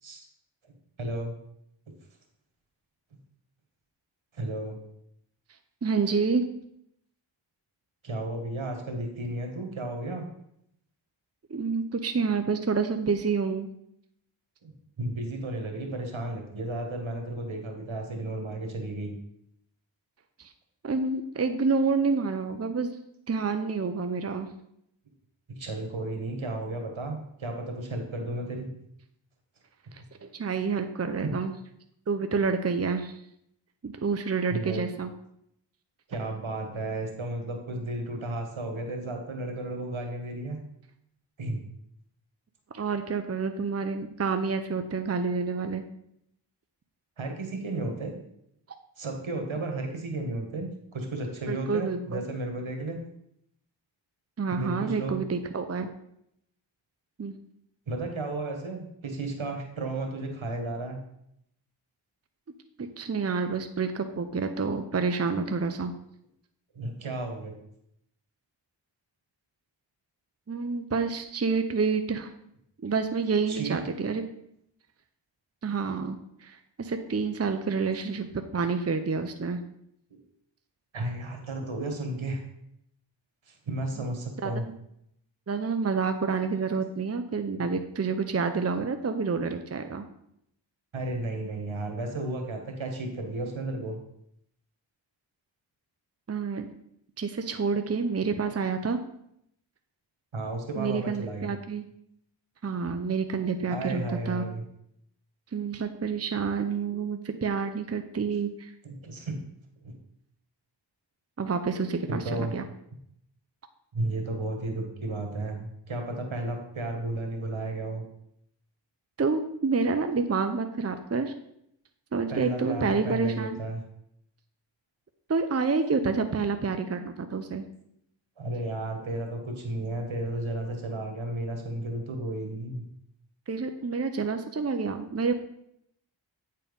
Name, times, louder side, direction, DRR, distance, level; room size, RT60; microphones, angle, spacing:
voice 1, 1.0-1.3 4.3-4.8 8.0-10.3 14.6-19.1 25.5-28.7 31.2-31.3 34.5-34.8 36.1-40.6 41.4-41.6 47.2-48.1 49.0-53.0 54.5-55.2 57.9-61.0 66.7-67.5 73.5-73.8 80.9-82.4 83.5-84.6 90.9-94.0 100.3-101.5 103.7-104.6 108.8-109.4 109.8-109.9 112.1-112.6 113.9-118.0 122.3-123.8 128.4-132.8, right 2 dB, 75° right, 3 dB, 1.7 m, -33 dB
voice 2, 5.8-6.4 11.5-13.7 20.4-20.5 20.8-22.9 23.3-24.5 30.2-31.5 32.1-33.1 33.8-35.1 42.7-45.8 51.5-52.2 54.4-55.9 57.2-57.4 62.8-65.9 70.5-72.3 72.8-74.3 75.6-78.3 78.5-79.6 84.4-84.7 85.5-90.1 96.3-96.7 97.2-99.0 100.8-101.8 102.6-104.4 105.5-108.7 111.4-112.6 119.2-121.3 122.1-123.6 125.3-127.7 133.5-135.3, right 4 dB, 30° right, 8 dB, 0.7 m, -28 dB
8.7 x 4.5 x 5.3 m, 0.76 s
cardioid pair, 40°, 47 cm